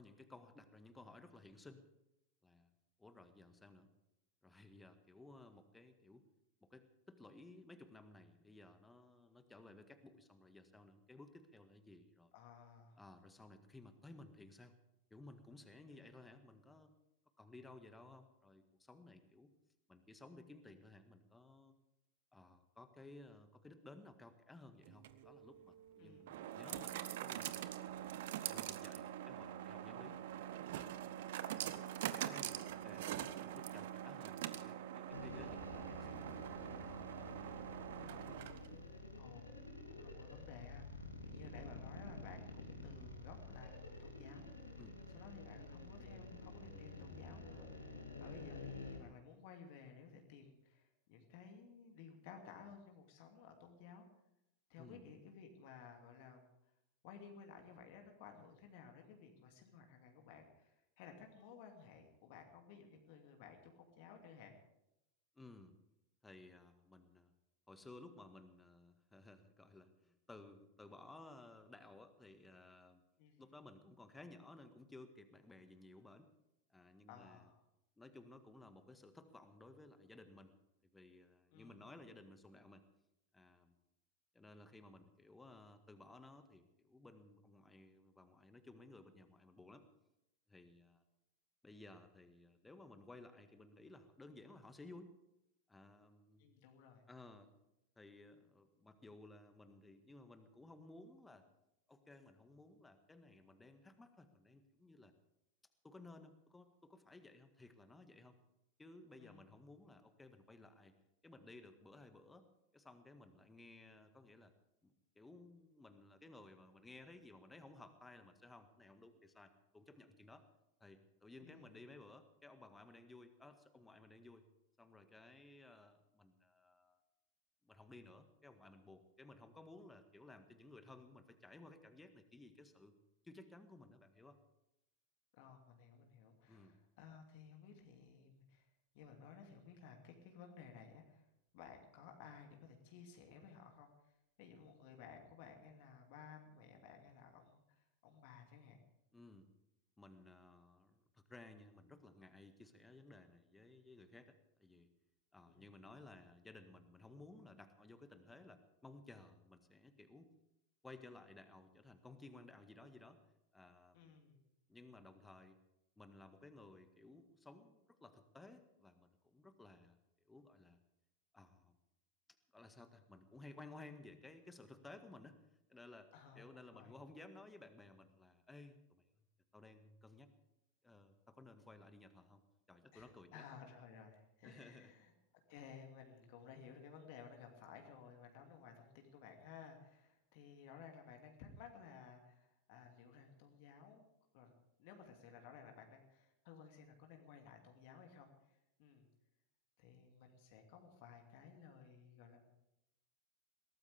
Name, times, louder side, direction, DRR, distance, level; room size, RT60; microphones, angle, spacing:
voice 1, 0.0-1.8 2.4-2.7 3.0-3.9 4.4-6.2 6.6-12.3 13.0-14.8 15.1-16.9 17.4-19.5 19.9-21.7 22.3-27.7 28.4-30.2 30.7-31.0 32.0-36.2 36.8-37.1 44.8-45.0 54.8-55.1 65.4-65.8 66.2-67.3 67.7-73.0 73.4-76.3 76.7-77.5 78.0-80.5 80.8-82.8 83.3-83.7 84.3-89.8 90.5-91.0 91.6-95.1 95.7-96.5 97.1-97.5 98.0-101.4 101.9-105.1 105.8-108.4 108.8-110.9 111.2-112.4 112.7-114.5 114.8-120.4 120.8-124.4 124.8-127.0 127.6-132.9 133.2-134.4 136.5-136.8 149.1-149.5 150.0-154.9 155.3-160.3 160.8-163.2 163.5-164.2 164.7-165.6 166.0-170.0 170.3-170.8 171.3-171.8 172.5-175.4 175.7-176.1 176.4-179.3 179.5-180.3 180.8-182.4 182.7-183.5 184.4-184.9, left 2 dB, 10° left, 8 dB, 1.8 m, -58 dB
voice 2, 12.3-13.0 15.9-16.1 26.0-26.3 38.0-38.4 39.2-39.5 39.9-44.8 45.1-54.0 54.7-56.4 57.0-64.5 73.2-73.6 77.1-77.6 81.5-81.8 96.4-97.0 109.2-109.4 121.4-121.8 135.3-138.7 138.9-141.2 141.5-144.1 144.4-148.8 155.5-155.6 163.9-164.4 176.1-176.4 176.7-176.9 182.9-185.1 185.5-194.0 194.3-194.5 194.8-198.3 198.8-199.1 199.8-202.4, left 7 dB, 50° left, 3 dB, 2.7 m, -57 dB
sound 1, 24.9-38.8, right 12 dB, 55° right, 0.9 m, -44 dB
sound 2, 35.1-49.0, left 3 dB, 85° left, 2.4 m, -50 dB
22.5 x 18.0 x 3.6 m, 0.85 s
figure-of-eight pair, 90°, 0 cm